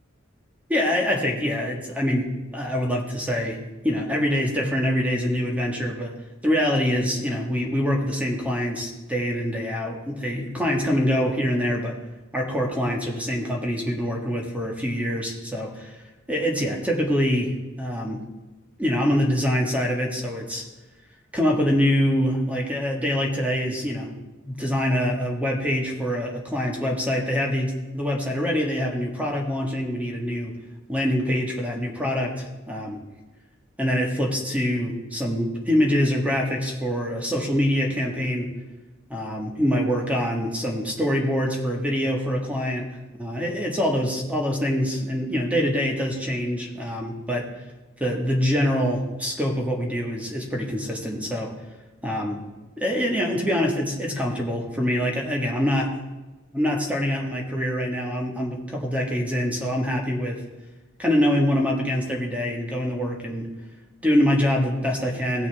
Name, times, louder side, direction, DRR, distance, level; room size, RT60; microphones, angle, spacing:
voice 1, 0.7-2.2 2.5-6.1 6.4-12.0 12.3-16.0 16.3-17.5 17.8-18.2 18.8-20.6 21.3-24.1 24.5-30.5 30.9-33.0 33.8-38.5 39.1-42.8 43.2-47.4 48.0-51.5 52.0-52.4 52.8-55.9 56.5-60.4 61.0-63.5 64.0-65.5, equal, 5° right, -1 dB, 1.5 m, -25 dB
17.0 x 6.1 x 3.5 m, 1.1 s
head